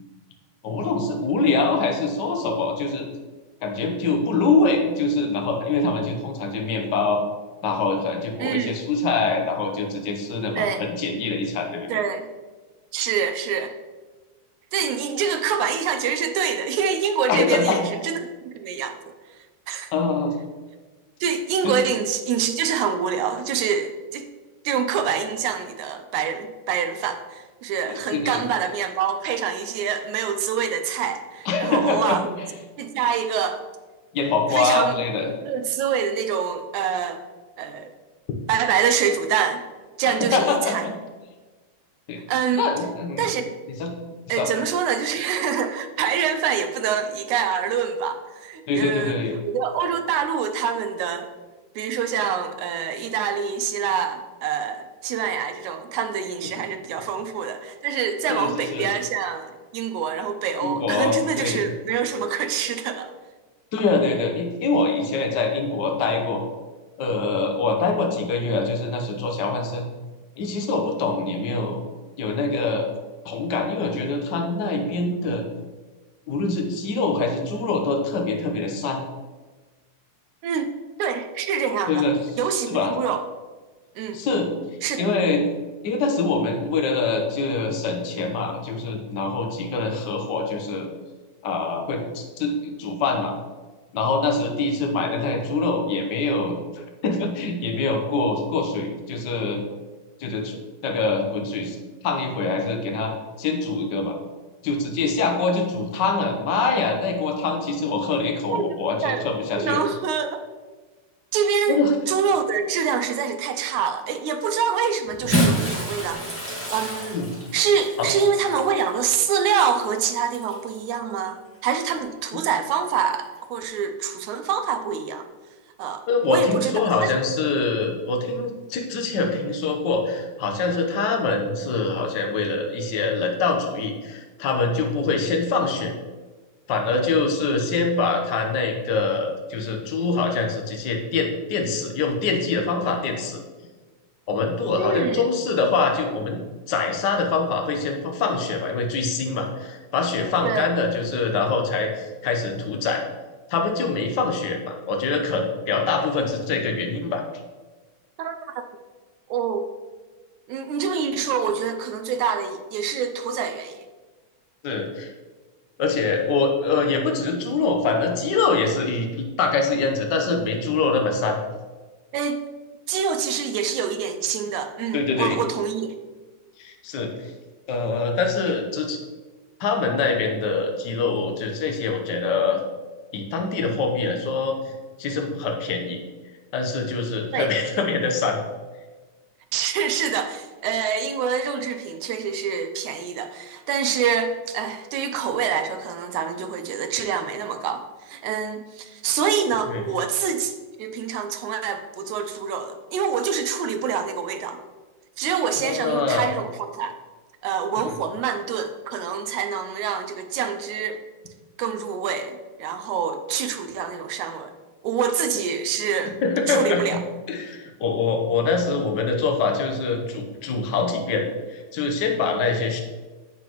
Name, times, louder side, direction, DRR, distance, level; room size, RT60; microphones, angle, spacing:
voice 1, 0.6-3.1 3.6-7.2 7.6-12.0 17.3-17.8 19.9-20.3 21.6-21.8 27.9-28.4 31.4-32.2 34.1-35.3 40.1-40.9 42.1-42.2 42.6-43.3 43.7-43.9 44.3-44.5 48.7-49.4 58.3-58.9 60.6-61.7 63.7-66.4 67.0-69.9 70.4-71.8 72.2-72.9 73.2-75.4 76.3-79.0 81.9-82.2 82.5-82.9 84.1-84.5 85.0-85.4 85.8-90.9 91.4-93.4 93.9-99.6 100.2-101.8 102.0-103.1 103.4-104.2 104.6-109.8 111.7-111.9 117.1-117.3 118.0-118.1 126.1-135.9 136.7-143.4 144.3-146.4 146.7-153.0 153.5-157.2 164.6-165.1 165.8-171.4 174.9-175.4 176.6-177.3 177.7-179.0 179.6-182.6 183.1-184.6 185.0-186.0 186.5-188.4 199.7-199.8 205.6-206.3 207.8-208.0 216.2-217.0 217.3-222.8, left 4 dB, 85° left, 3 dB, 0.9 m, -24 dB
voice 2, 8.4-8.8 10.6-10.8 11.9-12.3 12.9-13.8 14.7-19.0 19.7-19.9 21.2-24.3 24.7-32.3 32.8-33.6 34.5-35.0 35.4-37.2 37.6-37.9 38.5-39.7 40.0-40.9 42.3-42.6 43.2-43.6 44.3-49.1 49.5-51.3 51.8-63.1 80.4-80.7 81.0-82.1 82.4-83.2 84.0-84.2 84.8-85.0 108.5-108.6 109.0-109.3 109.6-110.5 111.3-111.8 112.1-117.2 117.5-125.3 125.8-126.7 127.0-127.1 144.7-145.3 150.4-150.7 158.2-158.5 159.3-159.7 160.5-163.9 172.1-172.4 172.9-176.0 187.3-187.5 189.5-204.6 205.2-206.9 207.4-211.0 211.6-214.5 214.8-216.2 216.5-217.0, right 7 dB, 90° right, 7 dB, 2.1 m, -25 dB
Bathtub (filling or washing) / Splash splatter, 115.1-120.8 121.7-121.8 123.3-123.4, equal, 10° left, 0.7 m, -28 dB
8.6 x 6.6 x 3.0 m, 1.3 s
omnidirectional pair, 3.3 m